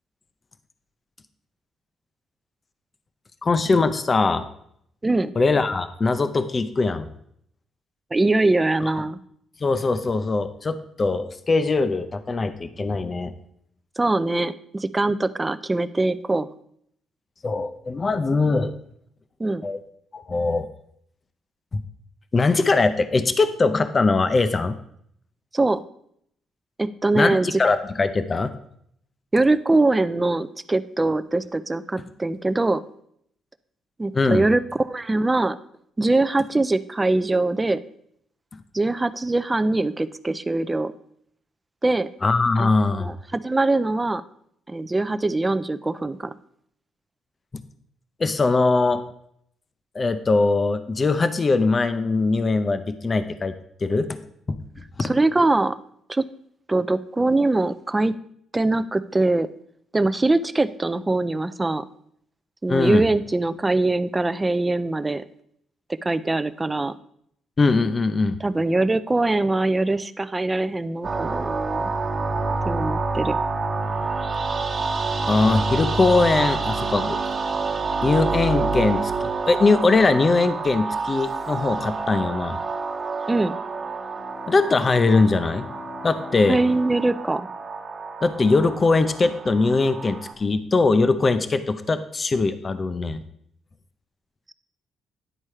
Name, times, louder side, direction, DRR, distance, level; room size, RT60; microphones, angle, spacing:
voice 1, 3.4-4.4 5.4-7.1 9.6-13.3 17.4-18.7 19.6-19.8 20.1-20.7 21.7-21.8 22.3-24.8 27.1-28.5 34.1-34.4 42.2-43.1 48.2-49.0 49.9-53.5 53.8-54.2 54.5-54.6 55.0-55.1 62.7-63.0 67.6-68.4 75.3-77.2 78.0-82.6 84.5-85.6 86.0-86.6 88.2-93.2, left 3 dB, 35° left, 11 dB, 0.5 m, -21 dB
voice 2, 8.1-9.2 14.0-16.5 19.4-19.6 25.5-25.8 26.8-27.6 29.3-32.8 34.0-35.6 36.0-37.8 38.7-40.9 41.8-42.1 42.6-42.7 43.0-44.2 44.7-46.3 55.0-55.8 56.1-56.2 56.7-58.1 58.5-59.5 59.9-61.8 62.6-65.2 66.0-66.9 68.4-71.8 72.7-73.4 83.3-83.5 86.5-87.5, right 2 dB, 20° right, 13 dB, 0.4 m, -22 dB
sound 1, 71.0-90.3, right 4 dB, 40° right, 1.1 m, -28 dB
Bowed string instrument, 83.7-88.5, left 5 dB, 55° left, 1.0 m, -43 dB
9.9 x 4.3 x 4.8 m, 0.71 s
cardioid pair, 90°, 0 cm